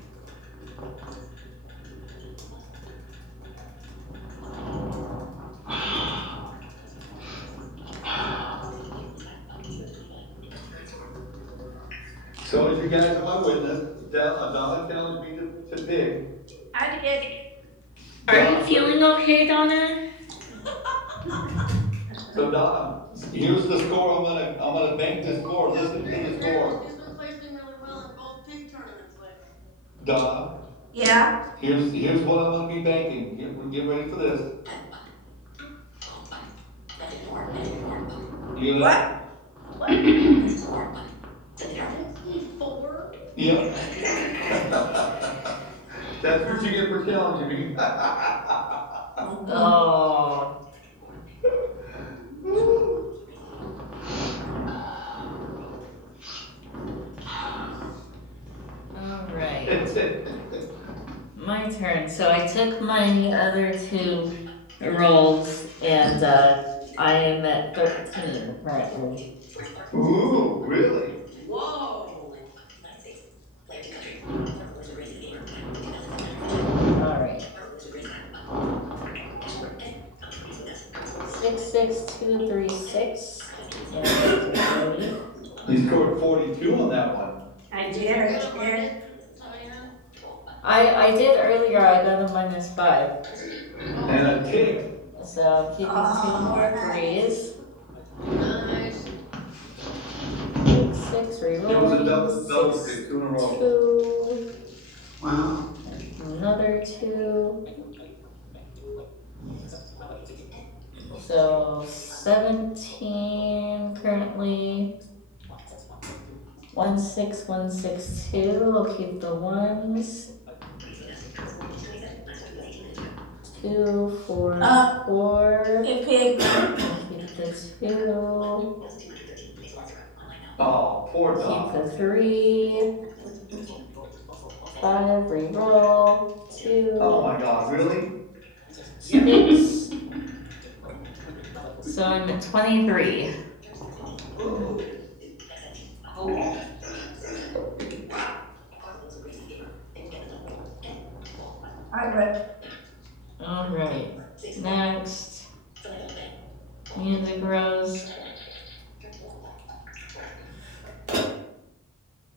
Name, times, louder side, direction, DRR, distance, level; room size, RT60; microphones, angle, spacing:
voice 1, 4.2-6.5 7.1-9.1 9.6-9.8 11.3-11.6 14.0-14.1 15.6-15.7 16.5-16.6 25.9-26.2 27.9-28.0 37.3-38.6 39.6-40.8 42.2-42.4 43.1-43.3 44.6-44.7 45.9-46.4 51.9-52.0 52.5-52.7 53.4-55.8 56.2-56.4 56.7-57.9 59.0-59.9 74.2-74.5 75.4-77.2 78.4-79.6 80.9-81.1 81.5-81.6 83.7-84.3 93.7-94.2 96.3-96.6 98.1-99.1 99.7-101.1 101.6-101.9 105.2-105.6 106.4-106.5 108.8-109.0 113.4-113.5 122.2-122.3 124.1-124.2 139.1-139.6 140.1-140.2 140.8-140.9 141.8-141.9 144.0-144.7 146.1-146.5, equal, 5° right, -6 dB, 0.6 m, -27 dB
voice 2, 9.7-10.2 10.5-11.0 11.7-11.9 12.2-15.4 15.7-16.2 18.0-18.8 22.3-26.7 30.0-30.5 31.6-34.8 35.6-35.7 36.1-36.4 37.0-37.9 38.6-39.0 40.7-40.8 41.6-41.9 43.4-48.8 51.0-51.1 51.4-52.2 52.4-53.0 53.3-53.4 59.4-60.6 63.0-63.1 64.0-64.1 64.9-65.0 67.8-68.5 68.9-69.3 69.5-71.1 72.8-73.1 73.7-74.1 74.7-76.6 77.5-78.2 79.4-79.9 80.3-81.4 82.3-82.4 83.5-84.0 85.3-87.3 89.4-89.6 90.2-90.3 91.3-91.4 93.3-94.8 101.7-103.6 110.5-110.6 111.1-111.3 112.1-112.2 120.8-123.1 123.6-123.7 124.4-124.5 127.3-127.6 129.0-131.8 133.7-133.8 134.6-135.0 136.5-136.7 137.0-138.1 138.8-138.9 140.1-140.2 141.0-141.1 143.6-144.4 145.2-145.3 145.6-145.8 146.4-147.5 148.8-149.7 149.9-150.9 151.4-151.5 153.9-154.0 154.4-154.8 155.8-156.3 156.8-157.0 158.0-158.7 159.0-159.5 160.0-160.5, left 1 dB, 35° left, -6 dB, 1.1 m, -26 dB
voice 3, 16.7-17.2 20.5-20.6 22.3-22.4 30.9-31.3 38.8-39.0 46.5-46.6 49.2-49.7 52.0-52.5 66.0-66.1 87.7-88.3 88.6-88.8 95.8-97.1 109.4-109.5 111.0-111.1 124.6-124.8 125.8-126.6 148.1-148.2 151.9-152.3, right 2 dB, 60° right, 0 dB, 0.5 m, -23 dB
voice 4, 18.3-20.2 49.5-50.4 58.9-59.7 61.3-64.3 64.8-66.5 67.0-67.9 68.2-69.2 77.0-77.3 81.4-83.5 83.9-84.1 84.4-85.1 90.6-93.1 95.1-97.5 100.7-100.8 101.1-102.3 103.6-104.4 105.9-108.1 111.1-114.9 116.3-116.4 116.8-120.3 122.6-122.7 123.6-124.7 125.1-125.9 126.8-128.9 129.8-129.9 131.5-132.9 133.7-136.2 136.6-137.2 138.7-139.4 140.8-140.9 141.5-141.6 142.0-143.4 153.4-154.1 154.6-155.5 157.0-158.0, left 3 dB, 50° left, -1 dB, 0.3 m, -23 dB
voice 5, 20.4-21.6 25.4-29.5 35.9-36.1 39.8-39.9 41.9-43.1 50.2-50.4 53.4-53.8 57.4-57.5 60.5-60.9 64.2-64.4 65.3-66.4 68.7-68.9 69.4-69.6 71.3-72.5 87.8-89.9 93.9-94.3 98.3-99.0 99.5-99.7 104.3-104.4 104.7-105.2 116.6-116.7 120.0-120.1 121.1-121.3 121.8-121.9 122.8-122.9 144.3-145.0 145.7-145.9 148.0-148.4 151.3-151.4, equal, 75° left, -3 dB, 0.8 m, -35 dB
voice 6, 21.5-21.8 25.0-25.5 79.8-80.5 82.9-83.0 84.0-85.2 94.5-94.8 115.4-115.5 116.0-116.2 118.1-118.3 126.4-127.0 139.0-139.2 157.1-157.7 160.5-161.2, right 1 dB, 35° right, -6 dB, 1.0 m, -27 dB
2.5 x 2.4 x 2.3 m, 0.81 s
head